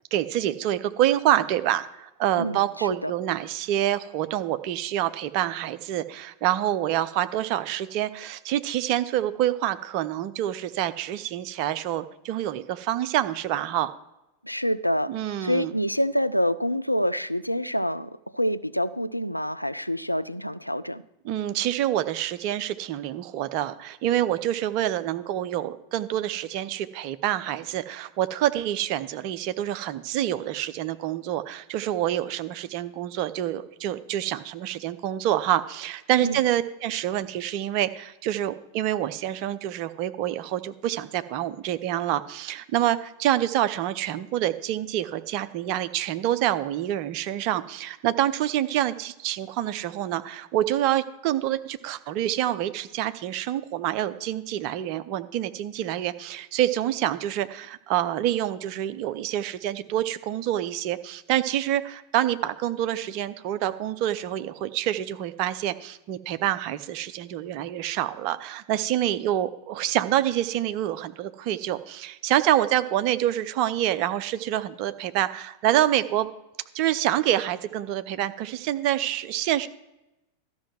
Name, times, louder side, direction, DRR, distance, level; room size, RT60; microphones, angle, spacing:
voice 1, 0.1-13.9 15.1-15.7 21.2-76.3 76.7-79.7, right 12 dB, 45° right, 12 dB, 0.6 m, -27 dB
voice 2, 2.4-3.1 14.4-21.0 36.2-36.4, equal, 90° left, 13 dB, 0.3 m, -27 dB
12.5 x 5.5 x 6.0 m, 0.94 s
figure-of-eight pair, 90°, 0 cm